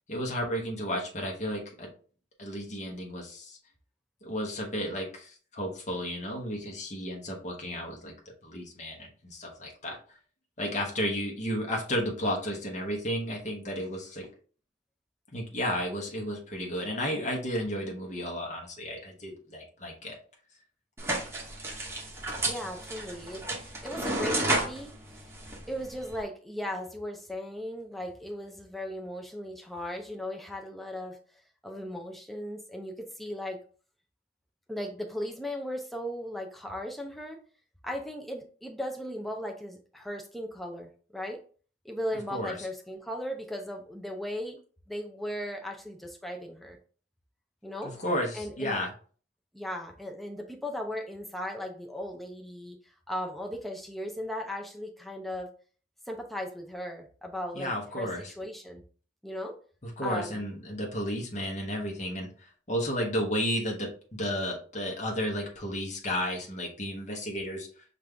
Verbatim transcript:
It was heartbreaking to watch, but I feel like at, at least the ending was was a bit like hopeful, you know, because he ends up working out with like the policeman and, and stuff like that. Like after you you after the plot twist and everything, I think that it was like, like yeah, it was it was pretty good, and I I did enjoy the movie a lot. Honestly, I, I did like like it. Yeah, totally. It, it was a great movie. It was just like, yeah, as you were saying, like it was very emotionally charged. You know, it had a lot of of emotions, and you could see like like the policemen were so like harsh on her. I think it it does really involve like his her skin color, right? It really Of involved like course. her skin color because of the way they were actually describing her, you know? Of course. And and Yeah. yeah, and, and the people that were inside, like the old lady, um, all the cashiers and that actually kind of sympathized with her about Yeah, like of her course. situation, you know? Of course, Um, and the policeman and everything, and also like the way that the the the other like police guys and like the investigators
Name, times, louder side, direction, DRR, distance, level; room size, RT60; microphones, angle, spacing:
voice 1, 0.1-1.9 2.4-3.6 4.2-8.1 8.4-10.0 10.6-14.3 15.3-20.2 42.3-42.6 47.8-48.9 57.5-58.3 59.8-67.7, equal, 40° left, 0 dB, 1.0 m, -33 dB
sound 1, 21.0-26.2, right 2 dB, 15° right, 0.9 m, -32 dB
voice 2, 22.4-24.9 25.7-33.6 34.7-37.4 37.8-41.4 41.8-44.6 44.9-46.8 47.6-47.9 48.3-48.8 49.5-55.5 56.1-58.8 59.2-59.6 60.0-60.4, left 1 dB, ahead, 1 dB, 0.5 m, -37 dB
5.3 x 2.5 x 3.3 m, 0.42 s
head